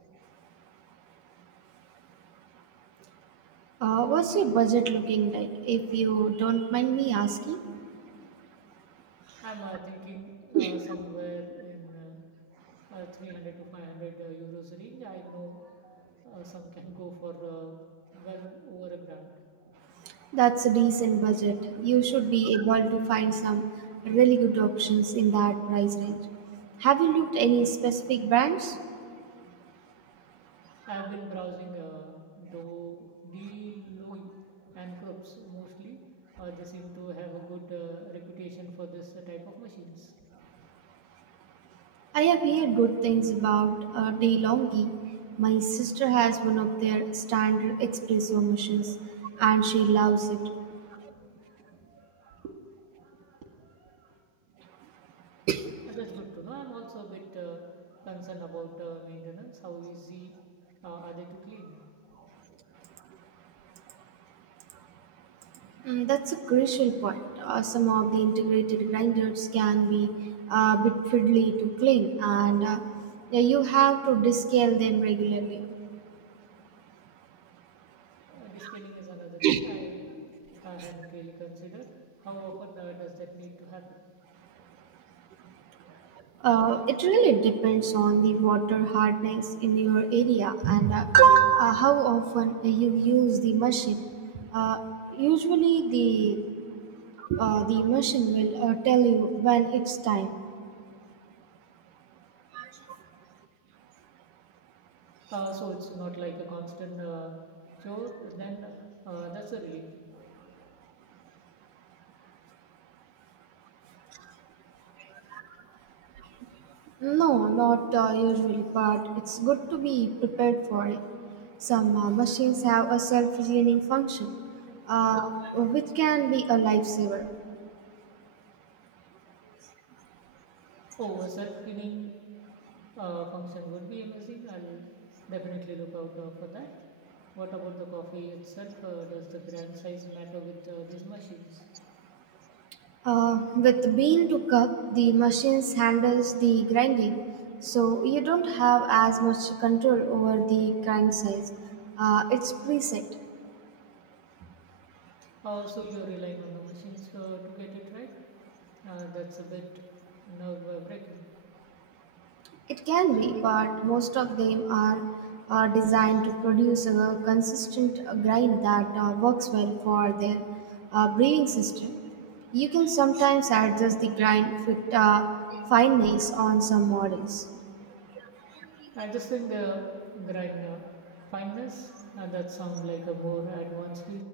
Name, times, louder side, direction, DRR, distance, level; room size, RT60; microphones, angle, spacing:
voice 1, 3.8-7.6 10.5-10.7 20.3-23.6 24.0-26.2 26.8-28.8 42.1-44.9 45.4-48.9 49.4-50.4 55.5-55.6 65.8-70.1 70.5-72.8 73.3-75.6 78.6-78.8 79.4-79.6 86.4-94.0 94.5-94.8 95.1-96.4 97.2-100.4 102.5-102.7 115.3-115.4 117.0-121.0 121.6-124.3 124.9-127.3 143.0-147.2 147.6-151.5 152.0-153.0 162.9-165.0 165.5-170.4 170.9-172.0 172.5-177.5, right 9 dB, 70° right, 8 dB, 2.5 m, -24 dB
voice 2, 9.4-12.2 12.9-17.8 18.1-19.3 30.6-36.0 36.4-40.1 50.6-54.2 55.9-60.3 60.8-62.3 78.3-80.2 80.6-84.0 84.6-85.1 85.8-86.4 96.9-97.1 102.3-102.9 105.3-107.3 107.8-110.7 111.0-111.4 111.7-112.4 114.8-115.4 115.9-116.3 124.8-125.0 129.2-129.6 131.0-132.1 133.0-134.9 135.3-136.7 137.4-141.7 142.4-142.6 155.4-158.1 158.4-159.6 160.3-161.2 177.8-184.2, right 4 dB, 50° right, -3 dB, 2.5 m, -40 dB
28.5 x 16.0 x 9.9 m, 2.4 s
omnidirectional pair, 4.1 m